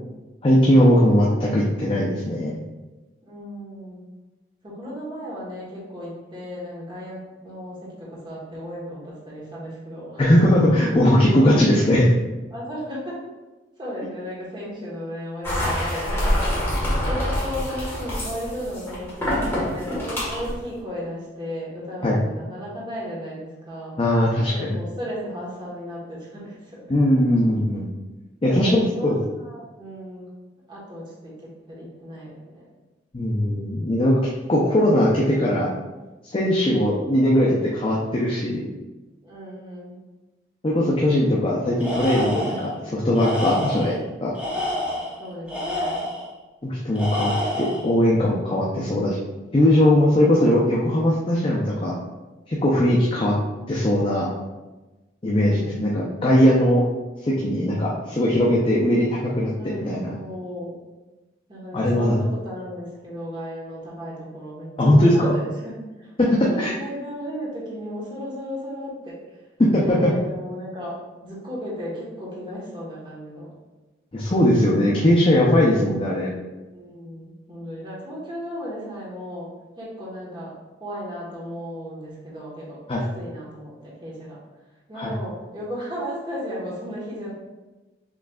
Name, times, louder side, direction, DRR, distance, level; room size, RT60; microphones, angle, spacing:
voice 1, 0.4-2.6 10.2-12.1 22.0-22.2 24.0-24.7 26.9-27.8 28.4-29.2 33.1-35.7 36.2-38.7 40.6-44.3 46.6-49.2 49.5-51.9 52.5-53.4 53.7-54.3 55.2-56.8 57.2-60.1 61.7-62.2 64.8-65.3 66.6-66.7 69.7-70.1 74.1-76.3 82.9-83.0 85.0-85.1, left 1 dB, 30° left, -4 dB, 0.5 m, -19 dB
voice 2, 3.2-4.1 4.6-10.2 11.7-12.0 12.5-13.2 13.8-16.4 17.1-24.0 24.5-26.8 28.5-30.3 30.7-32.6 36.7-37.0 39.2-40.0 45.2-46.1 48.7-49.3 55.4-56.0 58.6-59.0 59.6-60.8 61.5-69.4 69.8-73.5 75.6-76.2 76.7-80.5 80.8-82.8 83.1-84.4 84.9-87.3, equal, 25° right, -6 dB, 1.1 m, -35 dB
sound 1, 15.4-20.6, equal, 15° left, 1.3 m, -25 dB
Tools, 41.8-42.7 43.1-44.0 44.3-46.3 46.9-47.9, left 1 dB, 5° right, 0.7 m, -28 dB
6.1 x 3.2 x 2.3 m, 1.1 s
head